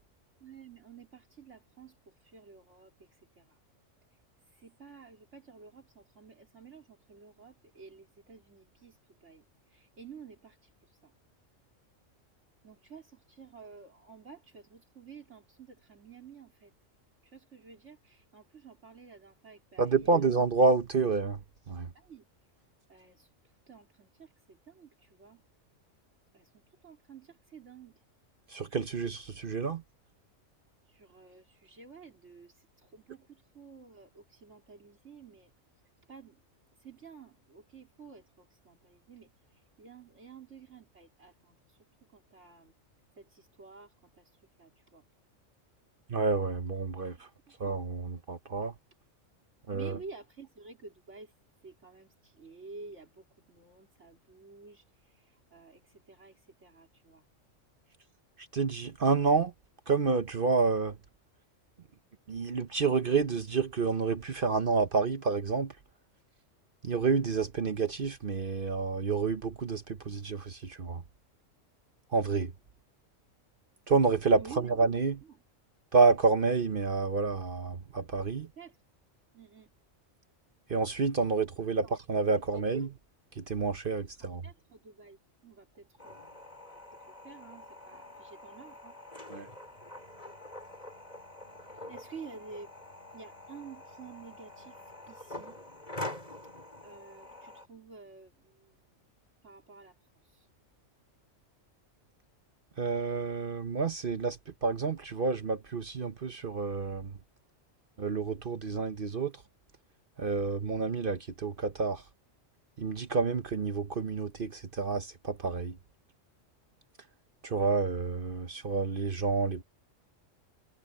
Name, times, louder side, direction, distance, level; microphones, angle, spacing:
voice 1, 0.4-3.6 4.5-11.1 12.6-16.7 17.2-20.3 21.9-22.2 22.9-23.3 23.7-25.4 26.3-28.0 30.9-35.5 36.1-36.4 36.8-41.8 42.1-42.7 43.2-45.0 47.5-47.6 49.7-51.3 51.6-57.2 74.4-74.7 75.3-75.4 78.6-78.8 79.3-79.7 81.8-81.9 82.5-82.6 84.4-85.2 85.4-86.8 87.0-88.9 91.9-92.7 93.1-95.6 96.8-98.7 99.4-100.0 100.2-100.5, right 5 dB, 65° right, 3.5 m, -51 dB
voice 2, 19.8-21.4 21.7-21.9 28.5-29.8 46.1-47.3 47.6-48.7 49.7-50.0 58.5-59.5 59.9-61.0 62.3-65.7 66.8-71.0 72.1-72.5 73.9-75.2 75.9-78.5 80.7-82.9 83.4-84.4 89.3-89.5 102.8-104.4 104.6-107.1 108.0-109.3 110.2-112.0 112.8-115.8 117.4-119.6, right 4 dB, 45° right, 1.0 m, -29 dB
sound 1, 86.0-97.7, left 2 dB, 30° left, 5.5 m, -46 dB
omnidirectional pair, 1.3 m